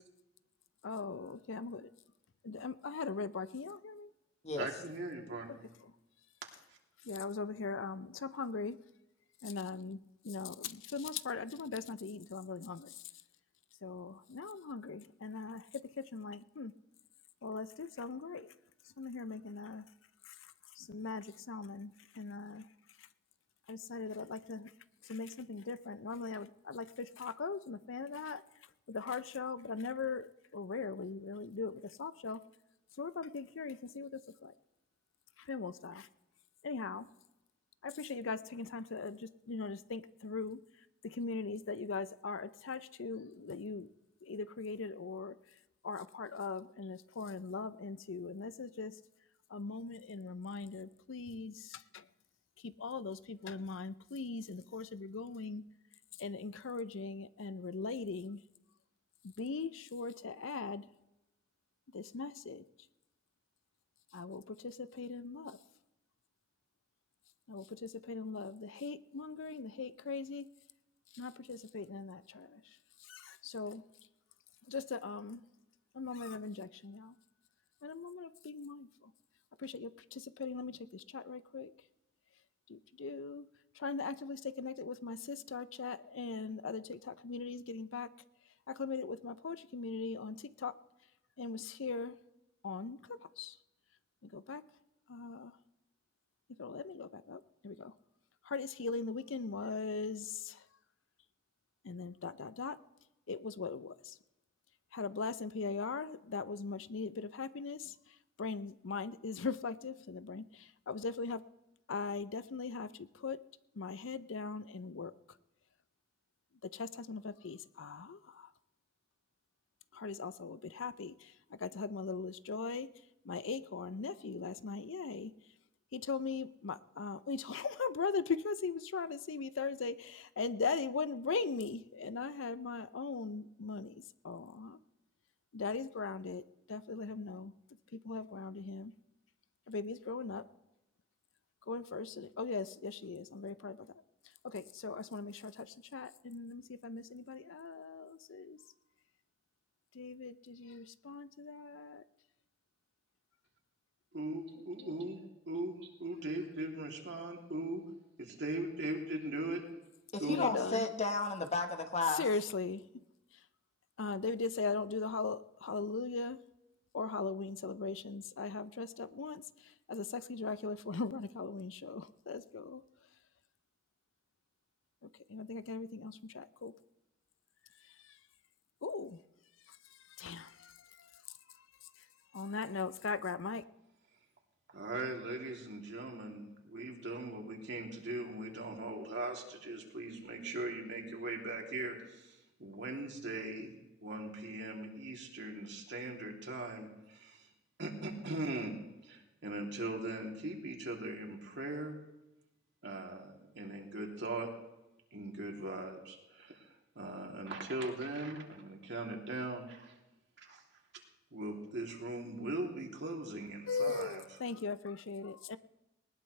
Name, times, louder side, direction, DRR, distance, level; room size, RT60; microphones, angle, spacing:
voice 1, 0.8-1.9 2.4-4.1 5.5-5.9 7.0-8.8 9.4-10.0 10.2-13.1 13.8-16.7 17.4-18.5 18.8-19.9 20.2-22.7 23.0-23.1 23.7-24.7 25.0-28.4 28.9-32.4 33.0-34.5 35.4-36.1 36.6-37.1 37.8-43.9 44.2-45.4 45.8-49.0 49.5-52.1 52.6-55.7 56.1-58.4 59.2-60.9 61.9-62.6 64.1-65.6 67.5-70.5 71.1-73.8 74.7-75.4 75.9-77.2 77.8-79.1 79.6-81.7 82.7-83.5 83.7-88.1 88.7-90.7 91.4-92.2 92.6-93.6 94.2-94.6 95.1-95.6 96.6-97.9 98.4-100.7 101.8-102.8 103.3-104.2 104.9-111.4 111.9-113.4 113.7-115.1 116.6-118.5 119.9-122.9 123.2-125.3 125.9-134.8 135.5-137.5 137.9-138.9 139.7-140.5 141.7-143.9 144.2-148.6 149.9-152.0 154.8-155.1 160.3-160.9 162.1-162.8 163.3-163.4 164.0-166.4 166.9-172.8 175.0-176.7 177.7-178.2 178.8-179.2 179.7-182.1 182.3-183.6 213.7-215.6, left 4 dB, 85° left, 15 dB, 0.6 m, -40 dB
voice 2, 4.5-5.7 154.1-157.8 158.2-159.6 160.2-160.4 184.7-193.7 194.0-197.5 197.8-198.8 199.0-202.0 202.8-204.5 205.1-206.7 206.9-210.0 210.4-210.6 211.3-214.2, right 2 dB, 65° right, 0 dB, 2.9 m, -40 dB
voice 3, 160.1-162.2, left 3 dB, 35° left, 6 dB, 1.3 m, -33 dB
20.0 x 19.0 x 3.3 m, 0.95 s
head